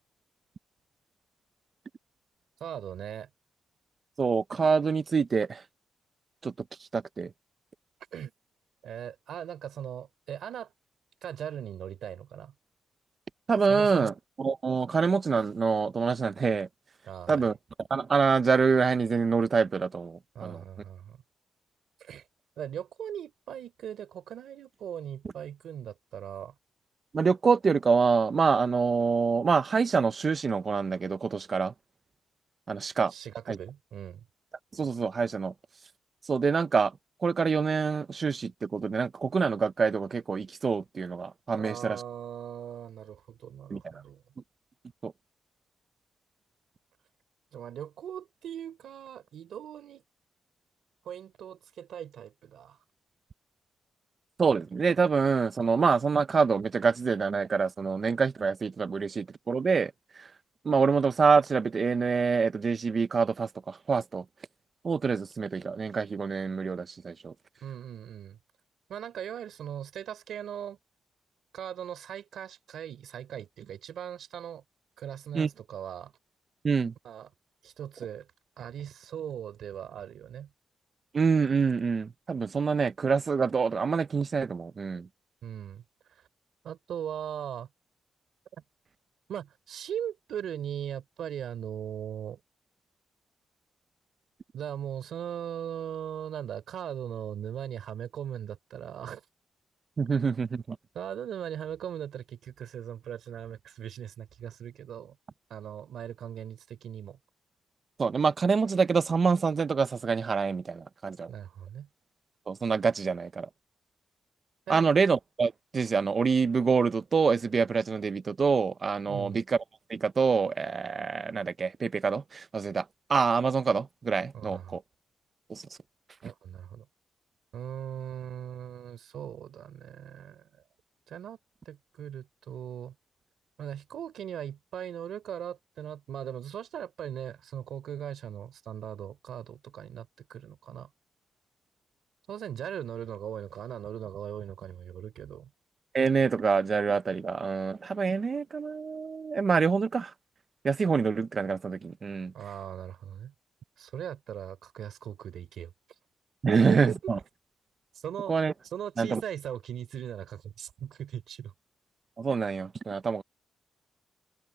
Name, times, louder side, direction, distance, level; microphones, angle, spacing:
voice 1, 2.6-3.3 8.1-8.3 8.8-10.7 11.2-12.5 13.7-14.1 17.0-17.5 20.3-21.2 22.0-22.2 22.6-26.5 33.1-34.2 41.5-44.2 47.5-50.0 51.0-52.8 67.6-68.4 68.9-70.8 71.5-74.6 75.0-76.1 77.0-77.3 77.6-78.3 78.6-80.5 85.4-85.8 86.1-86.3 86.6-87.7 89.3-92.4 94.5-99.2 100.9-105.2 105.5-107.2 111.3-111.9 114.7-114.9 119.1-119.4 124.3-124.8 126.2-126.9 127.5-130.5 131.1-131.4 131.6-132.9 133.6-140.9 142.3-145.5 152.3-153.3 153.8-155.7 156.5-156.9 157.9-158.3 158.6-161.5, right 9 dB, 75° right, 3.3 m, -39 dB
voice 2, 4.2-5.6 6.4-6.5 6.9-7.3 13.5-16.7 17.3-17.5 17.9-20.6 27.1-31.7 32.7-33.1 33.5-33.6 34.7-35.5 36.3-36.9 37.2-42.0 43.7-43.8 45.0-45.1 54.4-59.9 60.6-64.2 64.8-67.3 75.3-75.5 76.6-76.9 81.1-85.1 100.0-100.8 108.0-111.3 112.5-113.5 114.7-119.6 119.9-122.8 123.1-124.8 125.5-125.6 145.9-150.1 150.6-152.3 156.4-157.2 158.3-158.5 159.0-159.2 162.2-163.2, right 5 dB, 30° right, 0.5 m, -26 dB
wide cardioid pair, 180°, 0 cm